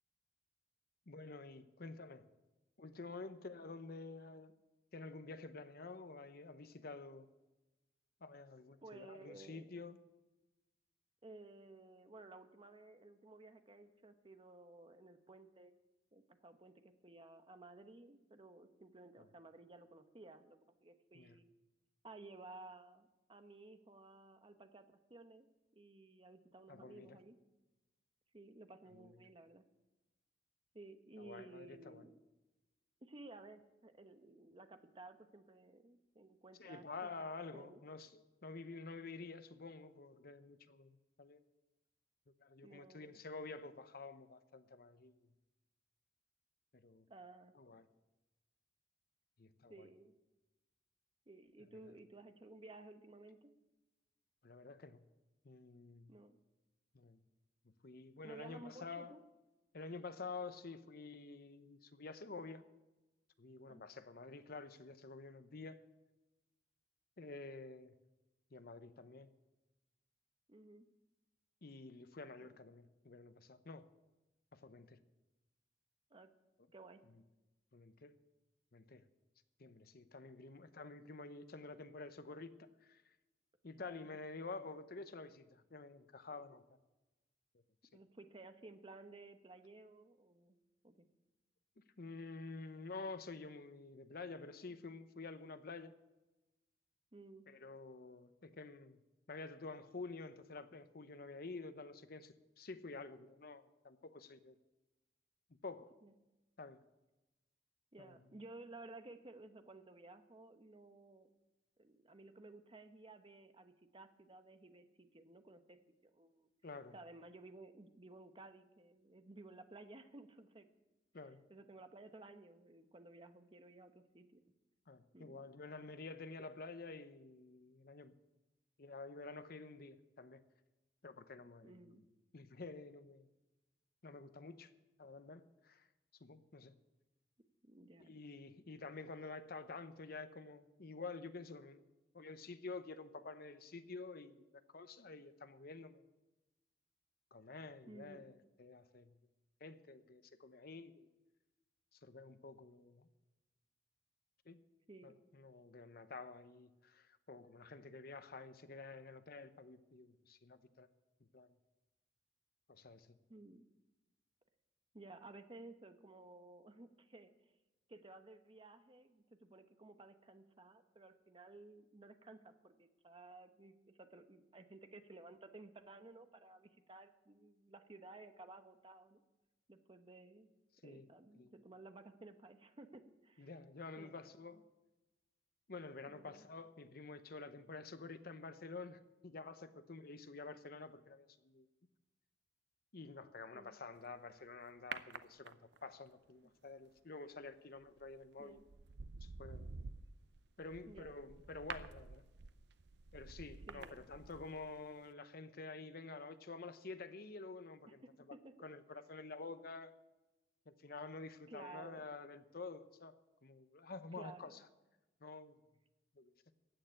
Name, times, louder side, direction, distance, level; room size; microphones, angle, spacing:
voice 1, 1.1-2.2 2.8-4.5 4.9-7.3 8.2-10.0 21.1-21.4 26.7-27.2 28.9-29.1 31.2-32.0 36.6-41.4 42.4-45.1 46.7-47.0 47.5-47.9 49.4-49.9 54.4-55.0 55.4-56.1 56.9-57.2 57.8-59.2 59.7-62.6 63.4-65.8 67.2-67.9 68.5-69.3 71.6-73.9 74.5-75.0 77.7-78.2 78.7-79.0 79.6-83.1 83.6-86.6 92.0-95.9 97.5-99.0 99.3-104.5 105.6-105.9 106.6-106.8 108.0-108.2 116.6-116.9 121.1-121.4 124.9-128.1 128.8-130.4 131.0-131.8 132.3-133.3 134.0-134.7 135.0-135.9 136.2-136.7 138.0-141.8 142.1-144.4 144.7-146.0 147.3-149.2 149.6-151.1 151.9-153.1 154.5-154.6 155.0-160.9 161.3-161.5 162.7-163.2 180.8-181.1 181.3-181.5 183.4-184.6 185.7-191.7 192.9-198.6 199.2-199.7 200.6-202.2 203.1-208.4 208.6-209.9 210.7-213.1 213.4-214.6 215.2-215.5 216.2-216.3, left 3 dB, 55° left, 0.8 m, -50 dB
voice 2, 8.8-9.7 11.2-15.7 16.1-21.5 22.0-27.4 28.3-29.6 30.7-32.2 33.0-37.1 37.5-37.8 42.6-43.2 47.1-47.5 49.7-50.1 51.3-53.5 56.1-56.4 58.2-59.2 63.6-63.9 70.5-70.8 72.4-72.6 76.1-76.3 76.7-77.0 83.8-84.2 87.9-90.6 90.8-91.1 97.1-97.5 106.0-106.1 107.9-111.3 111.8-115.8 116.1-116.5 116.9-120.7 121.5-124.4 125.1-125.4 131.6-132.0 137.6-138.2 147.9-148.3 154.9-155.2 163.3-163.6 164.9-167.3 167.9-179.2 179.7-180.5 180.8-183.5 184.0-184.2 186.1-186.5 193.5-193.8 196.4-196.5 198.4-198.6 200.9-201.2 203.7-204.0 207.9-208.5 211.5-212.0 214.1-214.6, right 2 dB, 30° right, 0.9 m, -56 dB
sound 1, 194.9-195.9 197.8-198.1 198.6-204.8 205.0-205.1, right 5 dB, 65° right, 0.6 m, -50 dB
15.5 x 6.7 x 9.7 m
head